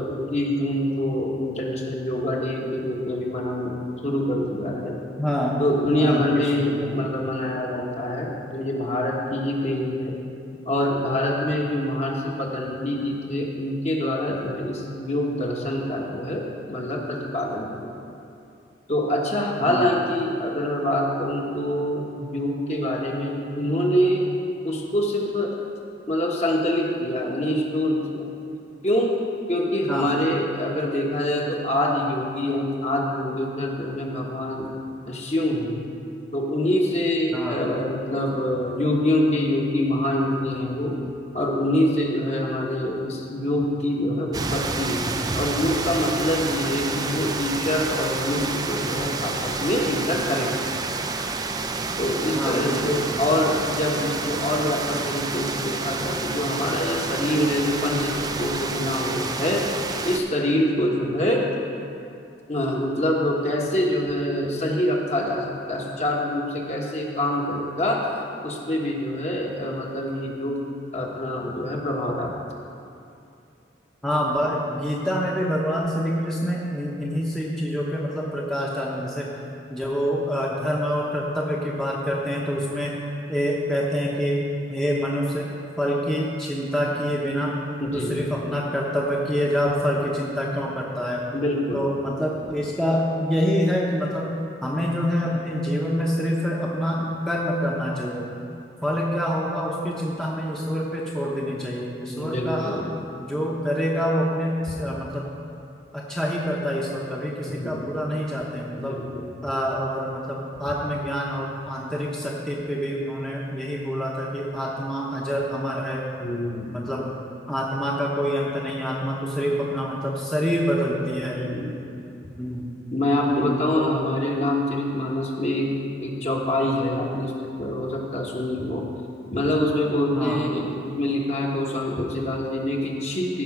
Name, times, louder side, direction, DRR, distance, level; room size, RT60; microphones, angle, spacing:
voice 1, 0.0-3.8 4.0-5.0 5.6-10.2 10.6-17.9 18.9-24.3 24.6-25.5 26.1-28.2 28.8-29.1 29.5-34.7 35.1-35.8 36.3-41.0 41.3-50.5 52.0-59.6 60.0-61.5 62.5-68.1 68.4-70.6 70.9-72.3 87.8-88.2 91.3-91.9 102.2-102.8 107.4-107.8 108.8-109.2 116.2-116.8 121.4-121.7 122.9-127.3 127.6-128.8 129.3-133.4, left 1 dB, 35° left, -1 dB, 1.2 m, -25 dB
voice 2, 5.2-5.6 5.9-7.0 19.6-19.9 29.9-30.1 37.3-37.6 52.3-53.0 74.0-79.3 79.7-83.0 83.3-84.4 84.7-87.5 87.9-91.3 91.7-94.3 94.6-98.3 98.8-102.8 103.2-105.3 105.9-109.0 109.4-116.1 116.7-117.1 117.5-121.4 122.4-122.7 123.3-123.9 130.1-130.4, equal, 5° left, -4 dB, 0.8 m, -26 dB
sound 1, 44.3-60.2, right 3 dB, 20° right, 0.4 m, -29 dB
14.5 x 5.3 x 6.0 m, 2.6 s
head